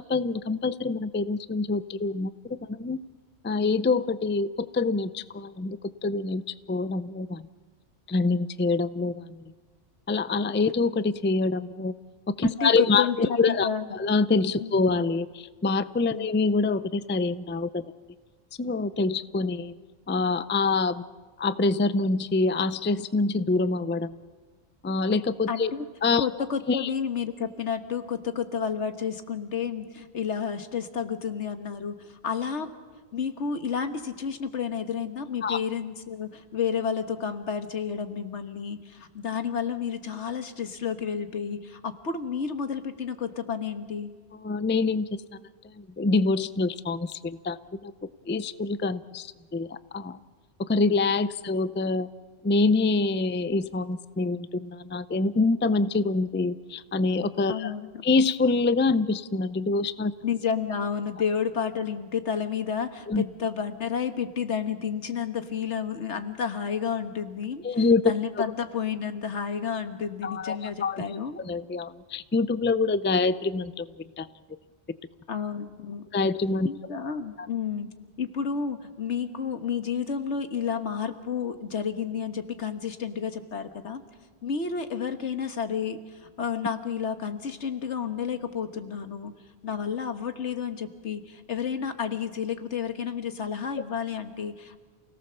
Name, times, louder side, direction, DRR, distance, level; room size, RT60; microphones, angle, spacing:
voice 1, 0.1-2.3 2.7-3.0 3.4-6.4 6.7-7.4 8.1-9.4 10.1-11.9 12.3-17.8 18.6-19.7 20.1-21.1 21.4-24.1 24.8-25.7 26.0-26.3 26.7-26.9 35.4-35.6 44.3-45.1 45.7-47.9 48.3-50.2 50.7-52.1 52.4-57.7 58.0-60.1 63.1-63.2 67.6-68.0 70.2-71.0 71.4-73.9 74.2-74.3 76.1-76.7 77.4-77.5, left 3 dB, 20° left, 14 dB, 0.3 m, -25 dB
voice 2, 12.4-13.8 14.6-14.7 16.1-16.3 25.5-25.9 26.2-32.7 33.1-44.1 57.5-58.0 60.2-67.6 68.1-71.4 75.3-76.1 76.7-77.9 78.2-84.0 84.4-89.4 89.6-94.8, left 7 dB, 85° left, 8 dB, 1.7 m, -31 dB
28.5 x 18.0 x 6.9 m, 1.5 s
omnidirectional pair, 1.1 m